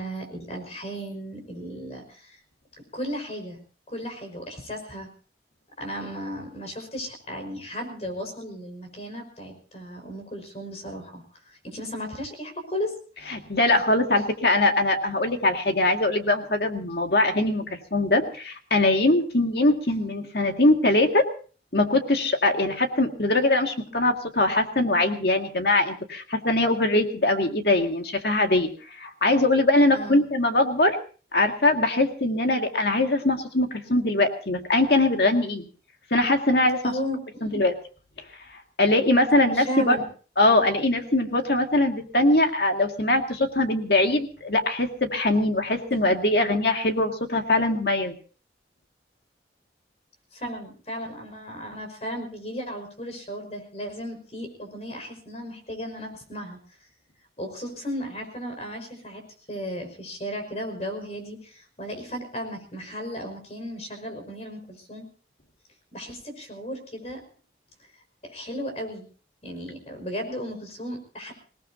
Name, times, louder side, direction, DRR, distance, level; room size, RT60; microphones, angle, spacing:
voice 1, 0.0-2.4 2.9-3.6 3.9-5.1 5.8-12.9 13.2-13.3 14.2-14.3 29.9-30.2 36.8-37.6 39.5-40.0 50.3-56.6 57.4-59.2 59.5-65.1 65.9-67.2 68.2-69.1 69.4-71.4, equal, 35° left, 6 dB, 5.2 m, -35 dB
voice 2, 13.3-21.3 21.7-28.7 29.0-31.0 31.3-35.7 36.1-36.9 37.4-37.7 38.8-40.0 40.4-48.2, left 2 dB, 60° left, 4 dB, 2.2 m, -22 dB
25.5 x 18.5 x 2.8 m, 0.39 s
head